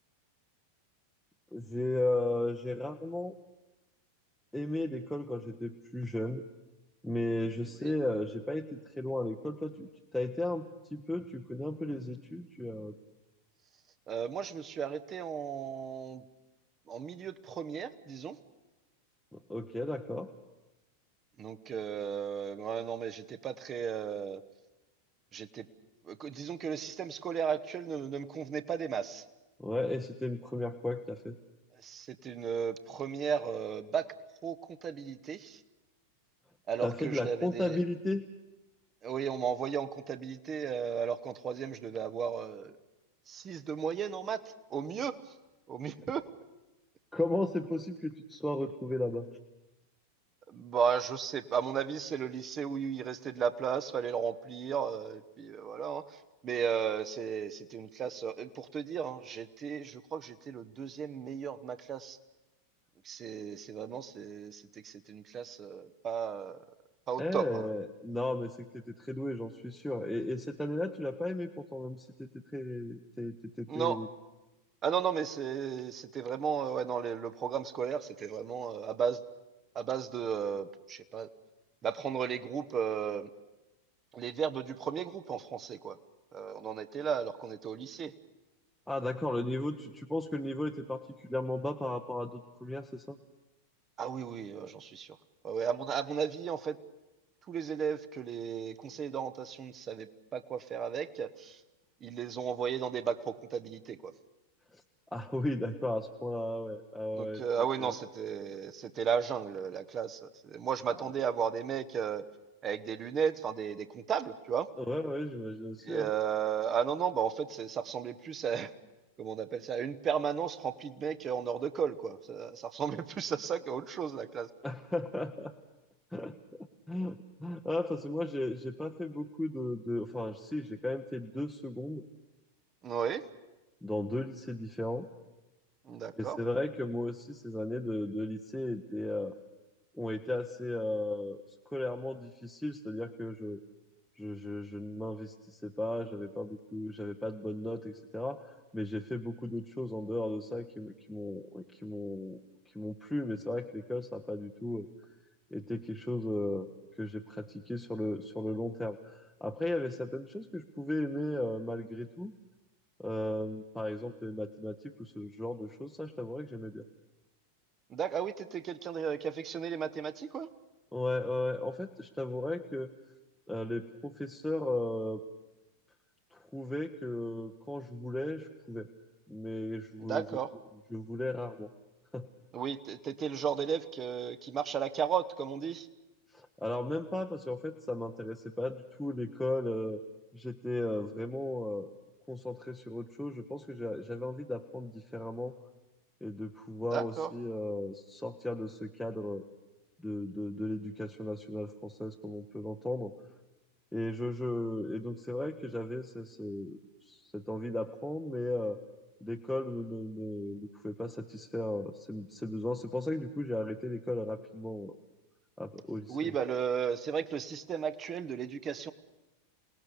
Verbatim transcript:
J'ai euh, j'ai rarement aimé l'école quand j'étais plus jeune, mais je sais, Oui. euh, j'ai pas été très loin à l'école. Toi, tu tu- t'as été un petit peu, tu connais un peu les études, tu as... Euh, moi, je me suis arrêté en, en milieu de première, disons. Ok, d'accord. Donc, euh, ouais, non, mais j'étais pas très, euh, j'étais, que- disons que le système scolaire actuel ne, ne me convenait pas des masses. Ouais, et c'était une première quoi que t'as fait? C'était une première euh, bac pro comptabilité, T'as alors fait que de je la l'avais des. comptabilité? Oui, on m'a envoyé en comptabilité, euh, alors qu'en troisième, je devais avoir euh, six de moyenne en maths, au mieux, au mieux. Comment c'est possible que tu te sois retrouvé là-bas? Bah, je sais pas. À mon avis, c'est le lycée où il restait de la place, fallait le remplir, euh, et puis euh, voilà, hein. Mais euh, c'est, c'était une classe. euh, Pour te dire, hein, j'étais, je crois que j'étais le deuxième meilleur de ma classe. Donc c'est, c'est vraiment, c'est, c'était que c'était une classe euh, pas, euh, pas au top, hein. Eh, non, mais c'est que t'étais très doué, j'en suis sûr. Et, et cette année-là, tu l'as pas aimé pourtant, même si t'étais très, t'é- t'é- t'étais, Non. Ah non, non, mais c'est, c'était vraiment, euh, ouais, dans les- le programme scolaire, c'était vraiment euh, à base, à base de, euh, je sais pas, d'apprendre les groupes. euh, Les verbes du premier groupe en français, quoi. Euh, on en était là alors qu'on était au lycée. Ah, d'accord, le niveau, tu, tu penses que le niveau était particulièrement bas par rapport à d'autres premières, c'est ça? Ah oui, oui, euh, j'en suis sûr. Ah ouais, à mon, à mon avis, en fait, tous les élèves que les conseillers d'orientation ne savaient pas quoi faire avec, ils les ont envoyés dans des bacs pro comptabilité, quoi. Ah oui, d'accord, à ce point-là, ouais. Ah ouais, Donc, euh, ah oui, non, c'est, c'était, c'était la jungle, la classe. C'est- Moi, je m'attendais à voir des mecs euh, avec des lunettes, enfin des, des comptables, tu vois. ouais, ouais, j'imagine aussi, Et, ouais. euh, ah non, non, bah en fait, c'est- ça ressemblait plus à, comment on appelle ça, à une permanence remplie de mecs en hors de colle, quoi. Ça, ça ressemblait plus à ça qu'à autre chose, la classe. Ah, parce que moi, j'ai, j'ai pas fait beaucoup de, de, enfin, si, j'ai quand même fait deux secondes Oui, dans deux lycées différents. Et c'est d'accord. vrai que moi aussi, ces années de, de lycée étaient, euh, ont été assez euh, scolairement difficiles, c'est-à-dire que je, je, je, je ne m'investissais pas, j'avais pas beaucoup, j'avais pas de bonnes notes, et cetera. Mais j'ai fait beaucoup d'autres choses en dehors de ça qui, m- qui m'ont, qui m'ont, qui m'ont plu. Mais c'est vrai que l'école, ça n'a pas du tout euh, été quelque chose euh, que j'ai pratiqué sur le, sur le long terme. Après, il y avait certaines choses que je pouvais aimer euh, malgré tout. Euh, par exemple, les mathématiques ou ce genre de choses, ça, je t'avouerais que j'aimais bien. D'ac- Ah oui, t'étais quelqu'un de- qui affectionnait les mathématiques, ouais? Ouais, ouais, ouais. En fait, je t'avouerais que euh, les professeurs euh, trouvaient que quand je voulais, je pouvais. Mais je, vou- je, D'accord. je voulais rarement. Oui, t- t'étais le genre d'élève que- qui marche à la carotte, comme on dit. Alors même pas, parce qu'en fait, ça m'intéressait pas du tout l'école. euh, j'étais euh, vraiment euh, concentré sur autre chose. Je pense que j'a- j'avais envie d'apprendre différemment et de pouvoir aussi D'accord. euh, sortir de ce cadre de, de, de l'éducation nationale française, comme on peut l'entendre. Et je, je, et donc c'est vrai que j'avais ce- ce- cette envie d'apprendre, mais euh, l'école ne, ne, ne ne pouvait pas satisfaire euh, ces, ces besoins. C'est pour ça que du coup j'ai arrêté l'école rapidement euh, à- au lycée. Oui, bah le, c'est vrai que le système actuel de l'éducation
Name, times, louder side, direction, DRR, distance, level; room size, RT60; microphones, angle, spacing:
voice 1, 1.5-3.3 4.5-6.4 7.0-13.0 19.3-20.3 29.6-31.4 36.8-38.2 47.1-49.3 67.2-74.1 88.9-93.0 104.7-104.8 105.1-107.4 107.8-107.9 114.8-116.1 124.6-125.5 126.1-132.0 133.8-135.1 136.2-139.4 139.9-143.6 144.1-152.4 152.7-154.9 155.5-156.7 157.0-162.3 163.0-166.8 170.9-172.9 173.5-175.2 176.3-178.9 179.3-180.2 180.9-181.7 182.1-182.3 186.3-190.0 190.3-191.9 192.3-195.5 196.2-199.4 200.0-203.1 203.9-206.8 207.0-208.8 209.2-215.0 215.6-216.4, left 1 dB, ahead, 1 dB, 1.0 m, -35 dB
voice 2, 14.1-16.2 16.9-18.4 21.4-24.4 25.3-25.7 26.0-29.2 31.8-34.1 34.4-35.6 36.7-37.8 39.0-42.8 43.3-45.3 45.7-46.2 50.5-62.2 63.0-66.6 67.1-67.7 73.7-74.0 74.8-79.2 79.7-81.3 81.8-83.3 84.1-86.0 86.3-88.1 94.0-95.2 95.4-96.8 97.5-101.6 102.0-104.1 107.2-112.2 112.6-114.7 115.9-118.7 119.2-124.5 132.8-133.3 135.8-136.4 167.9-170.5 180.0-180.5 182.5-185.9 196.8-197.3 216.1-218.9, right 7 dB, 25° right, 11 dB, 1.1 m, -34 dB
27.0 x 19.0 x 6.9 m, 1.0 s
figure-of-eight pair, 90°, 0 cm